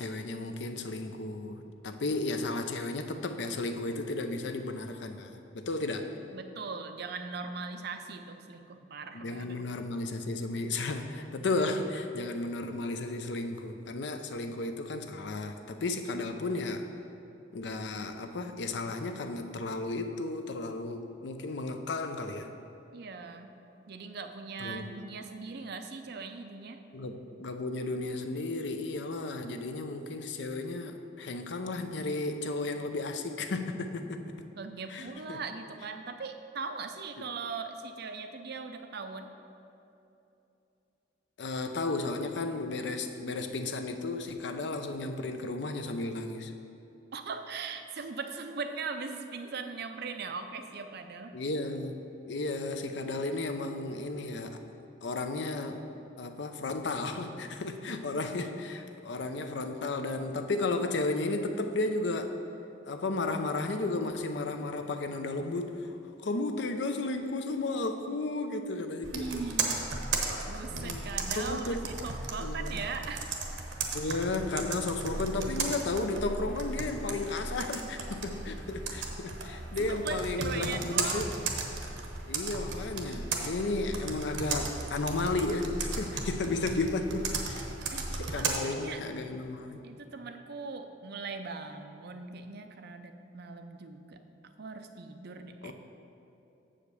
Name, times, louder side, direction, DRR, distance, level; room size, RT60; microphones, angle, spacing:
voice 1, 0.0-6.1 9.1-16.9 17.5-22.5 24.6-24.9 26.9-34.3 34.9-35.4 41.4-46.5 51.3-54.6 55.0-55.8 56.2-62.4 62.9-65.7 66.2-69.4 70.7-71.1 71.4-71.8 72.4-72.8 73.9-81.3 82.3-87.7 88.2-89.8 95.6-95.7, left 2 dB, 65° left, 7 dB, 0.6 m, -34 dB
voice 2, 6.3-9.6 15.9-16.0 22.9-23.5 23.9-26.8 34.0-39.3 47.1-51.4 69.1-69.8 70.5-73.3 79.9-81.2 86.5-86.8 87.9-88.1 88.4-89.0 89.8-94.2 94.6-95.7, right 4 dB, 60° right, 7 dB, 0.5 m, -40 dB
Computer keyboard, 69.0-88.6, right 3 dB, 90° right, 1.0 m, -35 dB
7.2 x 5.0 x 6.7 m, 2.9 s
head